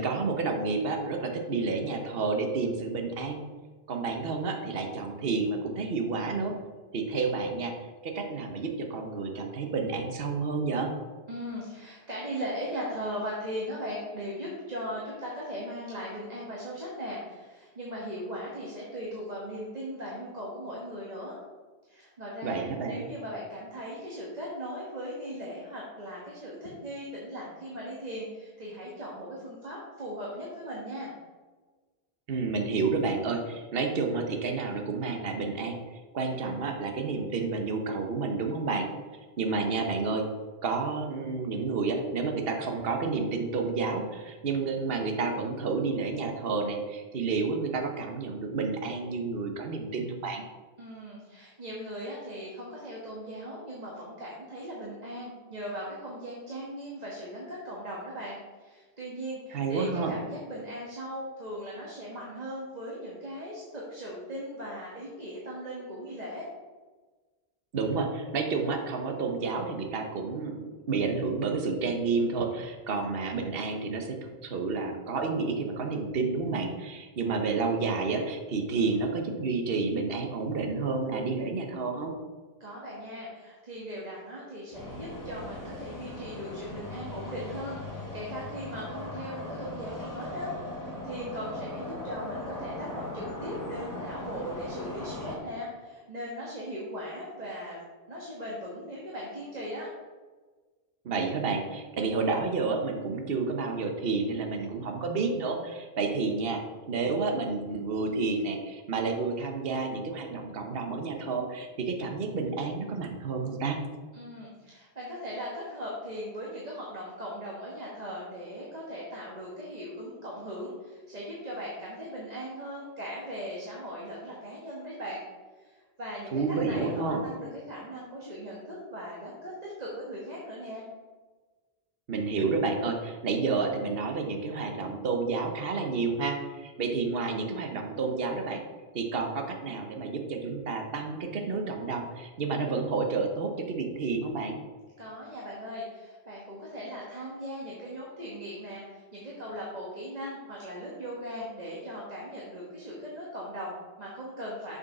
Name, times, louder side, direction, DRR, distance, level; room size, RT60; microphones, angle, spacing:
voice 1, 0.0-3.4 3.9-6.6 6.9-7.7 8.0-10.9 22.4-23.0 32.3-38.9 39.4-40.3 40.6-50.4 59.5-60.1 67.7-82.1 101.0-113.8 126.3-127.2 132.1-138.6 138.9-144.6, right 4 dB, 65° right, 4 dB, 1.2 m, -30 dB
voice 2, 11.3-21.4 21.9-31.1 50.8-66.5 82.6-97.8 98.1-99.9 114.1-125.2 125.5-130.8 145.0-154.8, equal, 40° right, -4 dB, 1.5 m, -38 dB
sound 1, 84.7-95.4, left 1 dB, 20° left, 1.4 m, -39 dB
6.8 x 5.4 x 5.9 m, 1.3 s
omnidirectional pair, 1.1 m